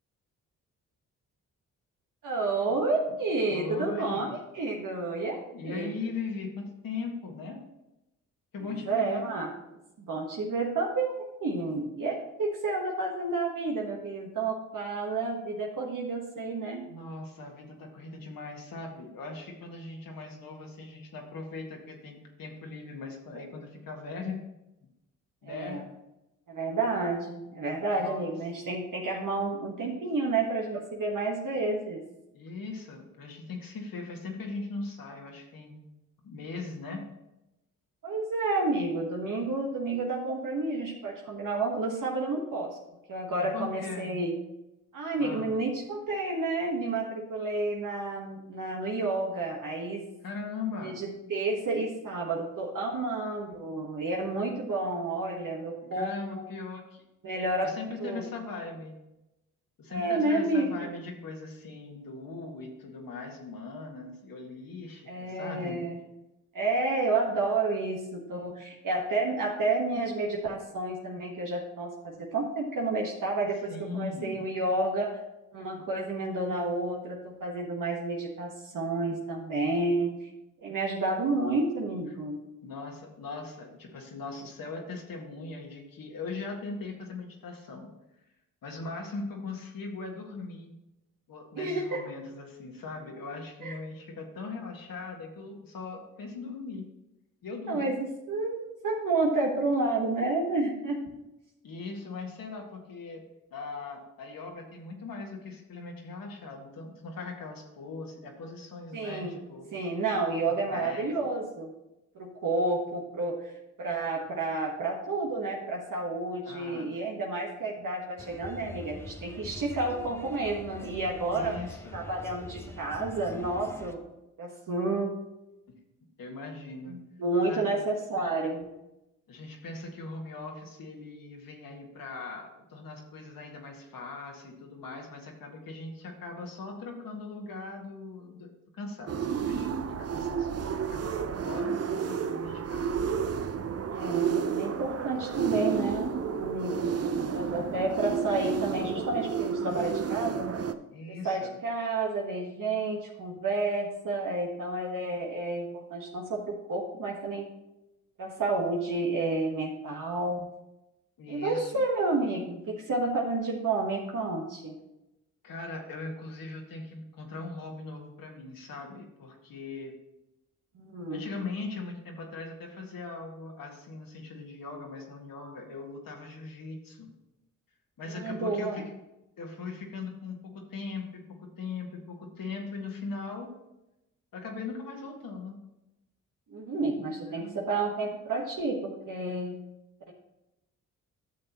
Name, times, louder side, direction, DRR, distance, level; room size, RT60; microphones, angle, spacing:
voice 1, 2.2-5.9 8.8-9.5 10.0-16.8 25.4-25.8 26.5-32.0 38.0-42.8 43.1-44.3 44.9-50.0 50.8-56.1 56.4-56.5 57.2-57.7 58.0-58.2 59.9-60.9 65.1-66.0 66.5-75.2 75.5-80.3 80.6-82.4 91.6-92.0 93.6-93.7 97.7-101.1 108.9-109.3 109.7-111.7 112.1-113.5 113.8-121.6 121.9-124.0 124.4-125.1 126.9-128.7 143.9-146.9 147.3-150.5 151.1-157.4 158.2-160.5 161.3-164.8 170.7-171.2 178.1-178.8 186.5-189.6, right 2 dB, 55° right, -1 dB, 1.5 m, -30 dB
voice 2, 3.5-4.4 5.5-7.6 8.5-9.3 16.9-24.4 24.8-24.9 25.4-25.9 28.0-28.8 32.3-35.8 36.2-37.1 43.4-44.2 45.2-45.6 50.2-51.0 55.8-57.0 57.6-59.0 59.8-65.8 73.7-74.4 82.6-87.9 88.6-90.7 91.3-96.9 97.4-97.9 101.6-103.2 103.5-109.7 110.4-111.1 116.5-117.0 121.3-122.0 126.2-127.1 127.5-127.8 129.3-142.9 150.9-151.5 161.2-161.7 165.4-170.0 171.1-177.1 178.0-178.9 179.4-183.5 184.3-185.6 187.2-187.5, left 3 dB, 65° left, 1 dB, 1.8 m, -40 dB
sound 1, 118.2-123.9, left 1 dB, 5° left, 0.9 m, -44 dB
sound 2, 139.1-150.7, right 7 dB, 40° right, 0.7 m, -31 dB
11.0 x 6.5 x 3.0 m, 0.92 s
supercardioid pair, 50°, 37 cm